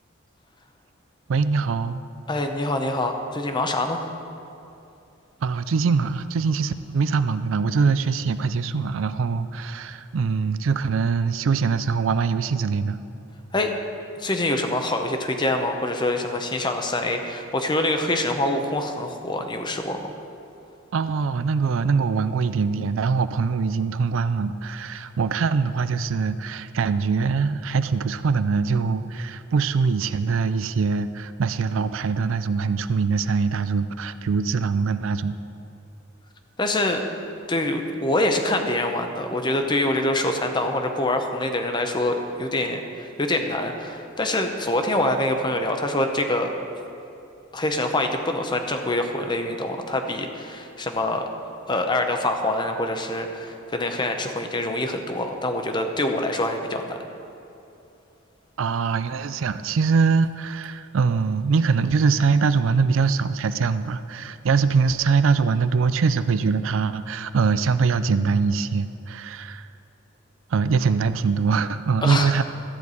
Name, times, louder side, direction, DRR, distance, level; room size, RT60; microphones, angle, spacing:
voice 1, 1.3-2.0 5.4-13.0 20.9-35.3 58.6-69.6 70.5-72.4, right 5 dB, 70° right, 13 dB, 0.4 m, -23 dB
voice 2, 2.3-4.0 13.5-13.7 14.2-20.1 36.6-37.0 37.5-46.5 47.5-51.2 51.7-57.0 72.0-72.3, left 1 dB, 20° left, 5 dB, 0.7 m, -25 dB
13.0 x 4.6 x 8.2 m, 2.7 s
head